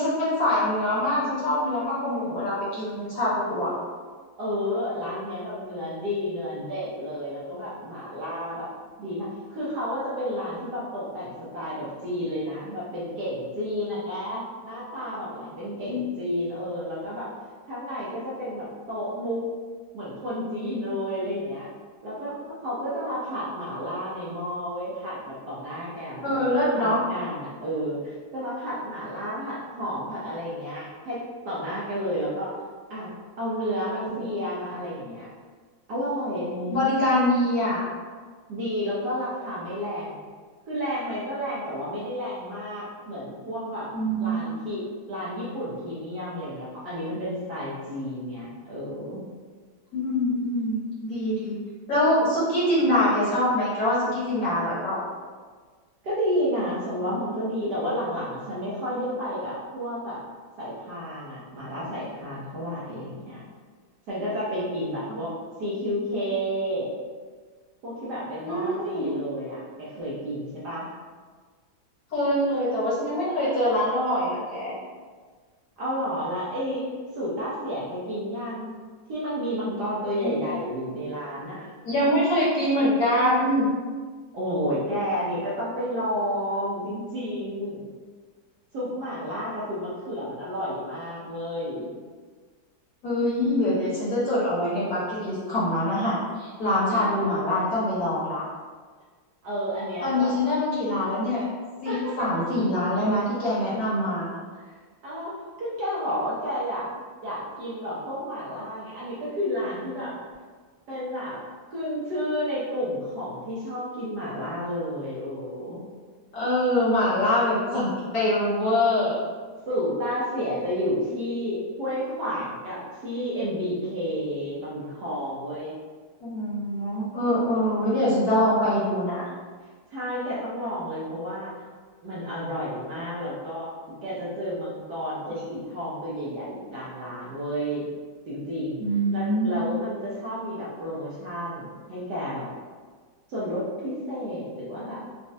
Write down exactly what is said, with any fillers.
ฉันเป็นสายเนื้อมากฉันชอบเนื้อผ้าขนหนูเวลาไปกินชาบูอ่ะเออร้านเนี้ยแบบเนื้อดีเนื้อเด็ดเลยแล้วก็แบบหม่าล่าแบบดีมากคือเขาว่าจะเป็นร้านที่แบบตกแต่งสไตล์แบบจีนเลยนะแบบเป็นเก่งจีนนะแกหน้าตาแบบร้านเป็นเก่งจีนเออแล้วก็แบบข้างในก็จะเป็นแบบโต๊ะมุกเหมือนคนจีนเลยอะไรอย่างเงี้ยแล้วก็เขาก็จะมาผัดหม่าล่าในหม้อไว้ผัดแบบต่อหน้าแกเออแบบเลิศเนาะพนักงานอ่ะเออ จะมาผัดหม่าล่าผัดหอมผัดอะไรอย่างเงี้ยให้ต่อหน้ากันเลยแล้วก็อ่ะเอาเนื้อมาเทียมมาอะไรอย่างเงี้ยอร่อยมึงบริการดีอ่ะดีแล้วก็ราคาไม่แรงคือแรงไหมก็แรงแต่ว่าไม่ได้แรงมากเหมือนพวกแบบอืร้านม ที่ร้านญี่ปุ่นพรีเมียมอะไรเงี้ยเพราะอันนี้มันเป็นสไตล์จีนเนี่ยเอออืมอืมดีดีแล้วซุกี้จินดาแกชอบไหมแกว่าซุกี้จินดาอร่อยเปล่าก็ดีนะฉันว่ามันก็ดีแต่ว่าหลังๆฉันไม่ค่อยได้ไปแบบพวกแบบสายพานอะหม่าล่าสายพานเท่าไหร่อย่างเงี้ยฉันก็จะไปกินแบบพวก ซี คิว เค พวกที่แบบเป็นหอืม้อจีนเลมยอ่ะแกเคยกินใช่ปะเคยเคยแต่ว่าฉันยังไม่เคยเจอร้านอร่อยอ่ะแกเอาเหรอแล้วไอ้สูตรต้าเสียแกกินยังที่มันมีมังกรตัวใหญ่ๆอยู่ในร้านอ่ะยังไม่เคยกินเหมือนกันโอ้ยแกนี่ก็ต้องไปลองจริงๆซุปหม่าล่ากับซุปมะเขือมันอร่อยมากเว้ยเฮ้ยเดี๋ยวเดี๋ยวฉันจะจดเอาไว้ในบักเก็ตลิสต์ของร้านอาหารร้านชาบูหม่าล่าที่ต้องไปลองละเอออันเนี้ยตอนนี้แบบฉันได้มากี่ร้านแล้วเนี่ยสี่สามสี่ร้านแล้วนะที่แกแนะนำมาเอ้าก็แกบอกว่าแกอยากอยากกินแบบพวกหม่าล่าไงอันนี้ก็คือร้านที่แบบ เป็นแบบขึ้นชื่อในกลุ่มของที่ชอบกินหม่าล่าเลยโอ้เออหม่าล่าแบบจัดเต็มเวอร์สูตรต้าเสียจะอยู่ที่ห้วยขวางกับที่ เอ็ม บี เค ลำทองเว้ยอ๋อเออเออไว้เดี๋ยวฉันจะลองไปดูนะใช่แกต้องลองเลยเพราะว่ามันอร่อยมากแล้วก็แกจะเจอมังกรตัวสีทองตัวใหญ่ๆอยู่กลางร้านเว้ยจริงอืๆแล้วแล้วมมันจะชอบมีแบบโปรโมชั่นให้แกแบบส่วนลดพิเศษหรือว่าแบบ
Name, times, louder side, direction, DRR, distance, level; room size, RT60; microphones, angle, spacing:
voice 1, 0.0-3.7 15.9-16.0 26.2-27.0 34.1-34.2 36.7-37.8 43.9-44.5 49.9-51.6 51.9-55.0 65.1-65.2 68.4-69.1 72.1-74.7 80.2-80.3 81.8-83.6 93.0-98.4 100.0-101.4 101.8-104.3 116.3-119.2 126.2-129.3 138.8-139.6, left 1 dB, 55° left, -10 dB, 1.4 m, -24 dB
voice 2, 4.4-8.7 9.0-17.3 17.7-19.4 19.9-21.7 22.0-22.4 22.6-26.4 26.7-31.2 31.4-32.6 32.9-33.1 33.4-35.3 35.9-36.9 38.5-40.2 40.7-43.9 44.2-44.8 45.1-49.2 56.0-60.2 60.6-63.4 64.1-65.3 65.6-66.9 67.8-70.8 75.8-76.8 77.1-78.7 79.1-81.7 84.3-87.9 88.7-91.9 96.9-97.2 99.4-100.3 101.8-102.1 105.0-110.2 110.9-111.4 111.7-115.8 119.7-125.7 129.9-131.5 132.0-133.7 134.0-137.9 138.3-138.8 139.1-142.5 143.3-145.0, equal, 65° right, -8 dB, 1.1 m, -31 dB
4.1 x 2.3 x 2.6 m, 1.5 s
omnidirectional pair, 2.2 m